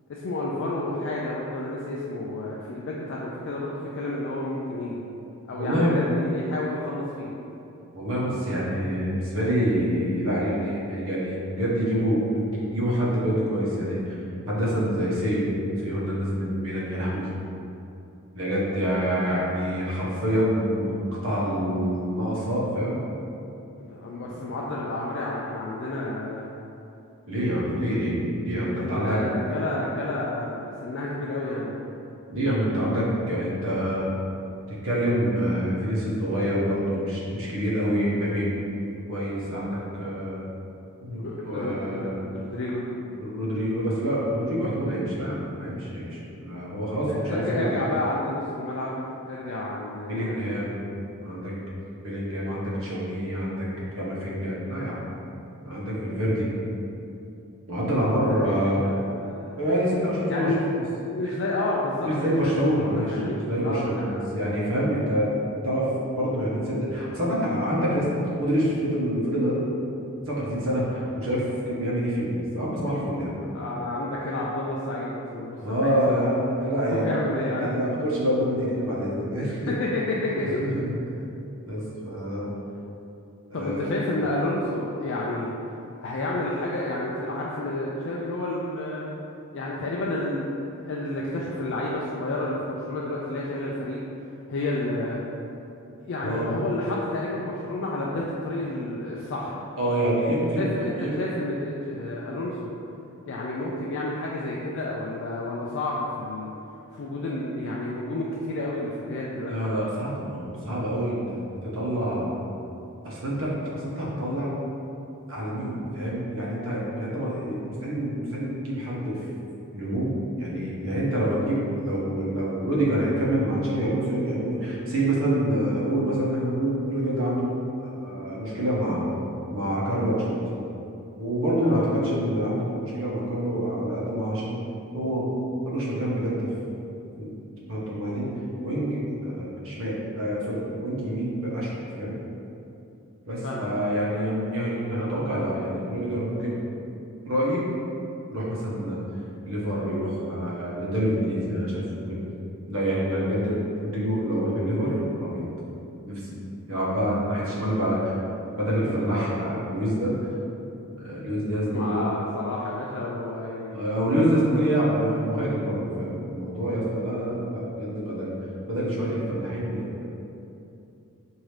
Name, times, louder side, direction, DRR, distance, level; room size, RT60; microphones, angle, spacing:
voice 1, 0.1-5.0 5.4-7.3 23.8-26.5 28.7-31.8 41.2-42.9 47.1-49.0 49.3-50.3 57.9-59.6 60.3-60.7 61.0-64.2 73.5-76.3 76.9-77.7 79.7-80.8 83.5-85.5 86.0-89.1 89.5-94.0 94.5-95.2 96.0-99.6 100.6-102.7 103.3-106.5 106.9-109.6 131.6-131.8 143.4-143.9 161.7-163.9, left 2 dB, 55° left, -4 dB, 0.4 m, -30 dB
voice 2, 5.6-6.0 7.9-12.4 12.7-14.2 14.5-15.5 15.8-17.3 18.3-21.0 21.2-23.0 24.2-24.3 27.3-29.2 32.3-34.1 34.8-38.5 38.8-40.4 41.0-42.3 43.2-47.7 50.1-50.8 51.2-51.5 52.0-55.1 55.6-56.5 57.7-58.8 59.6-60.8 62.0-65.4 65.6-65.9 66.2-69.7 70.3-73.4 75.6-79.7 80.3-80.9 81.7-82.5 83.5-83.9 96.2-96.5 99.8-101.2 109.5-111.4 111.7-112.3 113.0-114.5 115.3-119.2 119.7-129.0 129.5-130.4 131.2-132.7 132.9-134.6 134.9-136.5 137.2-137.4 137.7-138.3 138.6-141.7 141.9-142.2 143.3-146.6 147.2-147.6 148.3-149.0 149.5-152.2 152.7-155.5 156.0-156.2 156.7-158.1 158.6-160.2 161.0-162.0 163.7-168.3 168.7-170.1, equal, 65° right, -6 dB, 1.0 m, -26 dB
4.8 x 2.7 x 3.2 m, 2.7 s
head